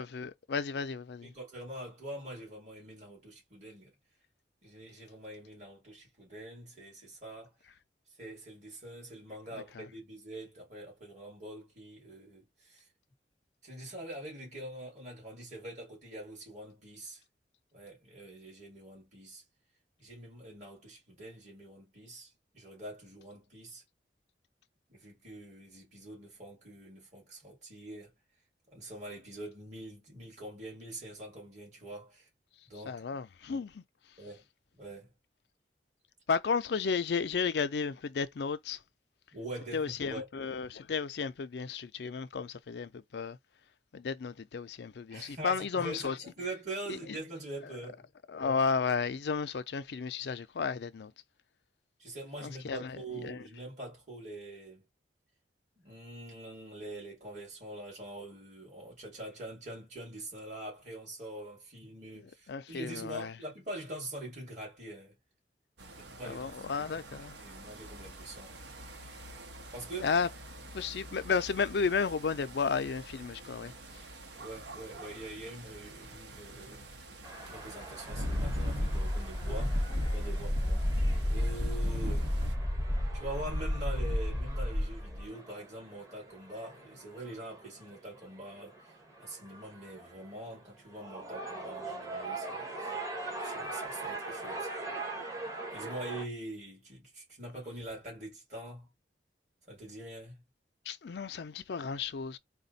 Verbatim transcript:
veux- Vas-y, vas-y, Et vas-y. contrairement à toi, moi j'ai vraiment aimé Naruto Shippuden. J'ai j'ai vraiment aimé Naruto Shippuden, c'est c'est ça. C'est c'est le dessin, c'est le manga après D'accord. D B Z, après, après Dragon Ball qui. euh, C'est le dessin avec, avec lequel on a, on a grandi. C'est vrai qu'à côté il y avait aussi One Piece. Ouais, euh, j'ai j'ai aimé One Piece. J'ai aimé euh, Naruto Shippuden, j'ai aimé One Piece. Je regarde toujours One Piece, vu que les épisodes ne font que, ne font que sortir. Nous sommes à l'épisode mille mille combien, mille cinq cents combien, tu vois. Ça Donc, alors. ouais, ouais. Par contre, j'ai j'ai j'ai regardé un peu Death Note. Ouais, C'était Death Note, aussi un ouais. peu, c'était aussi un peu bien structuré, même comme ça faisait un peu peur. Mais Death Note était aussi un peu bien. Ils parlent, Ça ils ont même faisait, ça sorti. faisait peur, ils- ils- Death Note faisait peur. Ouais. Ouais, ouais, ils ont même sorti un film sur ça, je crois, à Death Note. Tu sais, moi, Je je pense n'aime qu'il y pas avait, il y trop, a- je n'aime pas trop les, hmm, les, les conversions, là, genre, euh, on- tu as, tu as, tu as, tu as- tu as un dessin là, après on sort un film. un Je dis film, souvent, ouais. la plupart du temps, ce sont des trucs ratés, hein. La plupart Ah du temps, bon, ce sont des ah, trucs d'accord. ratés. Moi, j'ai comme l'impression. Parce que, Ah, possible. Mais, mais c'est même, oui, même Robin des Bois a eu un film, je crois, ouais. ouais, ouais, ouais, il y a, il y a une, une, euh, représentation cinématographique de Robin des Bois, Robin des Bois, pardon. Euh, Tu vas voir même dans les, même dans les jeux vidéo, par exemple Mortal Kombat, c'est vrai les gens apprécient Mortal Kombat en cinéma, mais vraiment quand tu vois Mortal Kombat en jeu vidéo, c'est c'est- c'est- c'est autre chose. Et dis-moi, et tu, tu, tu n'as pas connu l'attaque des Titans? Ça te dit rien? Non, ça me dit pas grand-chose.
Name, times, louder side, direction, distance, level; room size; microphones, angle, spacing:
voice 1, 0.0-1.3 9.8-9.9 32.9-33.8 36.3-38.8 39.7-43.4 43.9-46.2 46.9-47.0 48.3-51.1 52.4-53.0 53.2-53.4 62.2-63.3 66.2-67.4 70.0-70.3 70.7-73.7 100.9-102.4, left 5 dB, 70° left, 0.4 m, -33 dB
voice 2, 1.2-3.9 4.6-7.5 8.2-12.8 13.6-17.2 17.7-19.4 20.0-23.8 24.9-28.1 28.7-32.3 32.7-33.0 34.2-34.4 34.7-35.1 39.3-40.3 45.1-48.1 52.0-54.8 55.8-65.2 66.0-68.6 69.7-70.1 74.4-76.9 77.5-82.3 83.1-88.9 89.2-93.0 93.4-94.7 95.7-98.9 99.7-100.4, right 1 dB, 40° right, 2.5 m, -44 dB
sound 1, 65.8-82.6, right 1 dB, 80° right, 1.0 m, -48 dB
sound 2, 77.2-96.2, right 3 dB, 20° right, 1.1 m, -43 dB
Wind, 78.1-85.2, left 1 dB, 60° right, 2.3 m, -31 dB
4.1 x 2.3 x 3.9 m
head